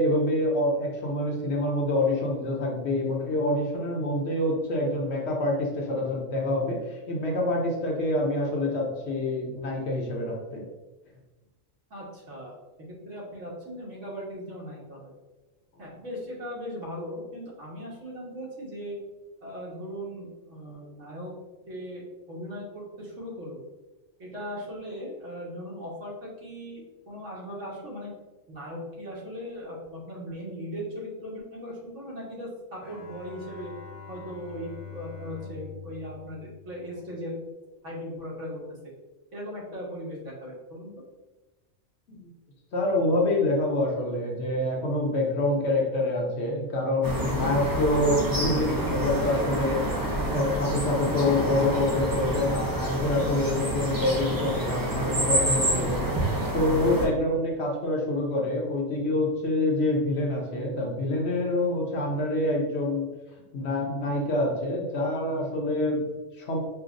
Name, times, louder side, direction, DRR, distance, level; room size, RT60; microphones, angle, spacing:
voice 1, 0.0-10.6 42.1-42.3 42.7-49.8 50.2-56.1 56.5-63.1 63.5-66.7, left 1 dB, 60° left, -1 dB, 0.9 m, -26 dB
voice 2, 11.9-15.1 15.8-19.0 19.4-21.3 21.7-23.6 24.2-28.1 28.5-33.7 34.1-37.4 37.8-38.8 39.3-40.9, equal, 70° right, -5 dB, 1.5 m, -38 dB
Bowed string instrument, 32.8-37.3, left 5 dB, 30° left, 0.5 m, -44 dB
sound 1, 47.0-57.1, right 1 dB, 30° right, 0.4 m, -28 dB
5.6 x 2.1 x 2.5 m, 1.1 s
omnidirectional pair, 1.3 m